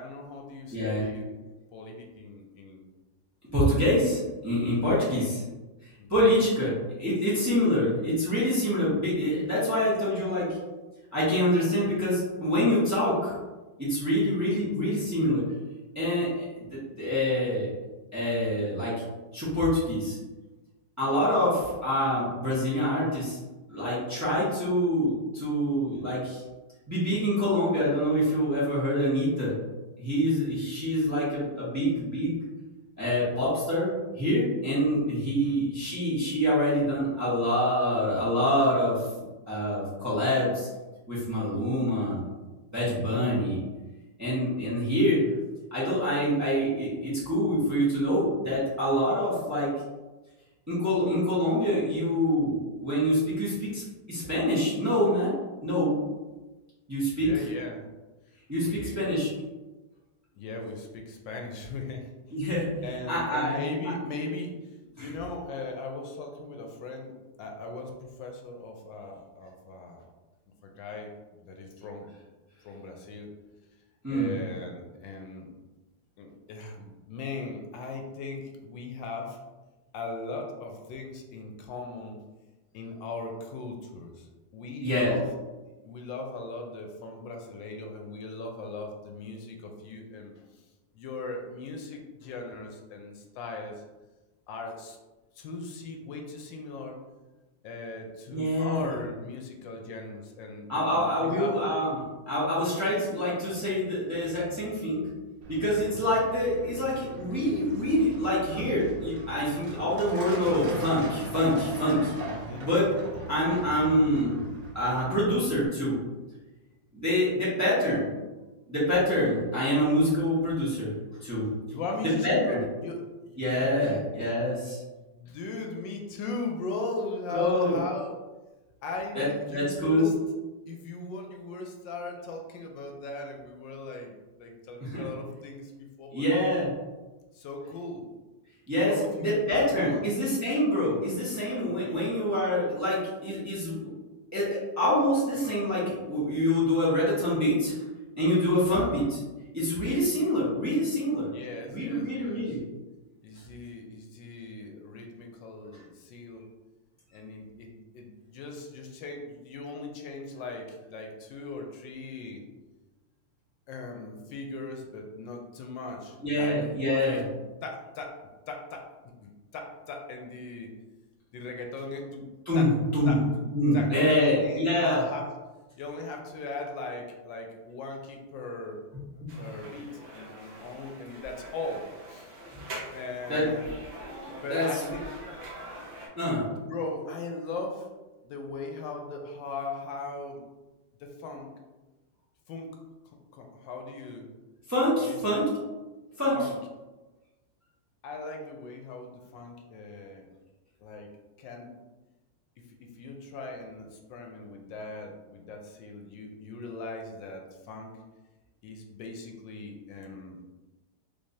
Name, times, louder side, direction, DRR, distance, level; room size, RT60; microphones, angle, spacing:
voice 1, 0.0-1.4 1.7-2.9 5.0-5.3 6.0-6.8 7.8-7.9 21.0-21.4 35.3-35.6 43.0-43.4 57.2-57.8 58.6-59.2 60.3-62.1 62.8-70.0 70.6-72.1 72.6-73.3 74.1-75.5 76.2-79.4 79.9-82.2 82.7-84.3 84.5-85.3 85.7-90.5 90.9-93.8 94.5-95.0 95.3-97.0 97.6-101.5 105.8-106.2 112.3-112.7 121.7-123.0 123.3-124.0 125.1-128.2 128.8-130.1 130.7-136.3 137.3-138.1 138.8-140.1 141.6-142.1 148.6-148.9 151.3-152.4 153.2-156.4 157.1-162.4 163.7-167.2 167.6-168.1 168.5-168.8 169.2-170.7 171.3-172.3 172.5-172.7 173.1-173.4 173.7-175.3 175.8-178.8 179.4-182.3 182.9-183.8 184.4-185.1 186.5-187.9 188.2-190.4 191.0-191.5 192.5-192.7 193.3-194.3 195.0-195.5 196.4-196.6 198.0-200.3 200.8-201.1 201.4-201.7 202.6-207.9 208.6-210.4, left 3 dB, 80° left, 2 dB, 1.3 m, -39 dB
voice 2, 0.7-1.0 3.5-5.4 6.1-6.7 7.0-10.6 11.1-13.3 13.8-15.4 15.9-17.7 18.1-18.9 19.3-20.2 21.0-23.4 23.7-26.4 26.9-29.6 30.0-32.4 33.0-39.1 39.5-40.7 41.1-42.2 42.7-43.6 44.2-45.2 45.7-49.7 50.7-55.3 55.6-55.9 56.9-57.3 58.5-59.3 62.3-63.6 65.0-65.1 74.0-74.3 84.8-85.2 98.3-98.9 100.7-105.1 105.5-112.1 112.6-112.9 113.3-114.4 114.7-116.0 116.9-118.0 118.7-120.9 121.2-121.5 122.2-122.6 123.4-124.8 127.3-127.8 129.1-130.1 134.8-135.1 136.1-136.7 138.7-143.9 144.3-147.7 148.1-149.2 149.5-151.3 151.7-152.6 166.2-167.2 172.5-173.2 173.5-175.0 178.9-179.3 183.3-183.5 184.0-184.9 186.2-186.4 194.7-195.5 196.2-196.5, left 1 dB, 10° right, -9 dB, 0.9 m, -26 dB
Truck, 105.4-115.7, right 2 dB, 70° right, 1.5 m, -39 dB
sound 1, 179.3-186.1, right 1 dB, 55° right, 0.8 m, -44 dB
3.4 x 3.2 x 2.7 m, 1.1 s
omnidirectional pair, 2.0 m